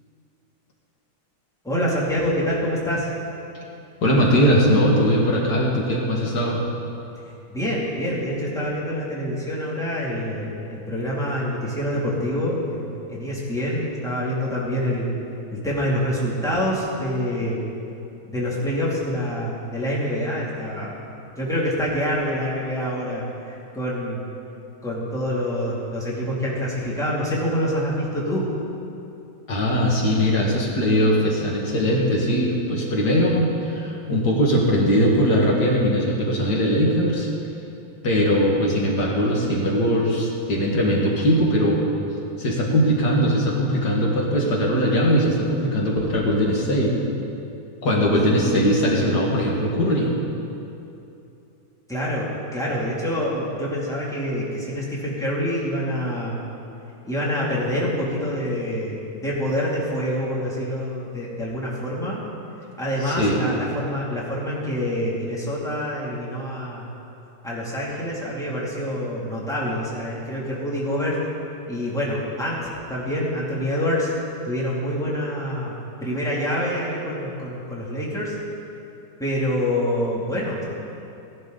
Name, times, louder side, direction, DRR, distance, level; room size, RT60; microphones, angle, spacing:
voice 1, 1.6-3.1 7.5-15.1 15.6-17.6 18.3-21.0 21.4-24.2 24.8-28.4 48.1-48.3 51.9-52.3 52.5-56.4 57.0-62.2 62.8-66.9 67.4-71.2 71.7-74.1 74.4-75.7 76.0-78.4 79.2-80.6, equal, ahead, -7 dB, 2.5 m, -26 dB
voice 2, 4.0-6.6 29.5-37.3 38.0-41.8 42.4-46.9 47.8-50.1 63.0-63.4, equal, 70° left, -2 dB, 2.2 m, -20 dB
17.0 x 11.0 x 3.9 m, 2.8 s
omnidirectional pair, 1.8 m